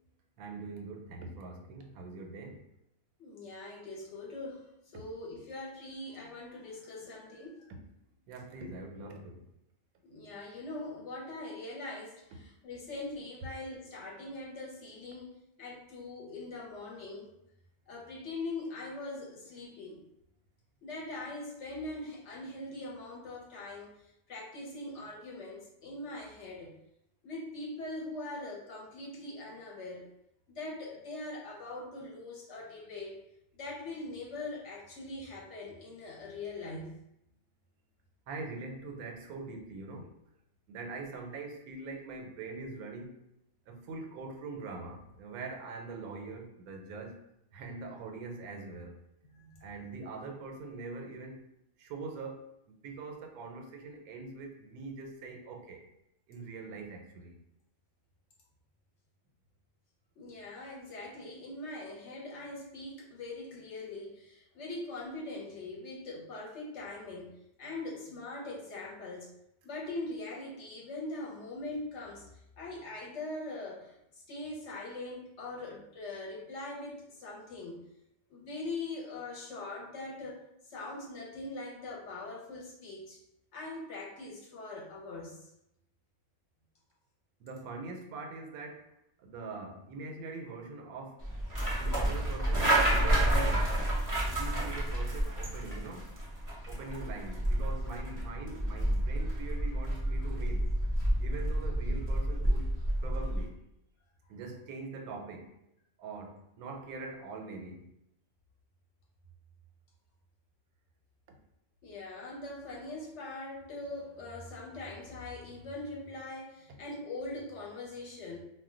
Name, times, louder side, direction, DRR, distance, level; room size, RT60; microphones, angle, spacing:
voice 1, 0.4-2.6 7.7-7.8 8.3-9.4 38.3-40.1 40.7-43.1 43.7-47.2 47.5-49.0 49.6-51.5 51.8-55.9 56.3-57.4 87.4-88.9 89.2-91.2 91.7-93.8 94.2-96.0 96.7-100.7 101.2-102.7 103.0-103.6 104.3-105.5 106.0-107.8, right 3 dB, 85° right, 3 dB, 1.0 m, -43 dB
voice 2, 3.2-7.7 10.0-17.3 17.9-20.0 20.8-23.9 24.3-26.7 27.2-30.1 30.5-33.2 33.6-37.0 49.3-49.7 60.2-67.3 67.6-69.3 69.6-72.3 72.6-73.9 74.3-77.8 78.3-80.4 80.7-83.2 83.5-85.4 111.8-118.4, left 2 dB, 60° left, -3 dB, 0.9 m, -42 dB
sound 1, 91.2-103.5, right 1 dB, 20° right, 0.5 m, -30 dB
2.4 x 2.1 x 3.6 m, 0.81 s
omnidirectional pair, 1.5 m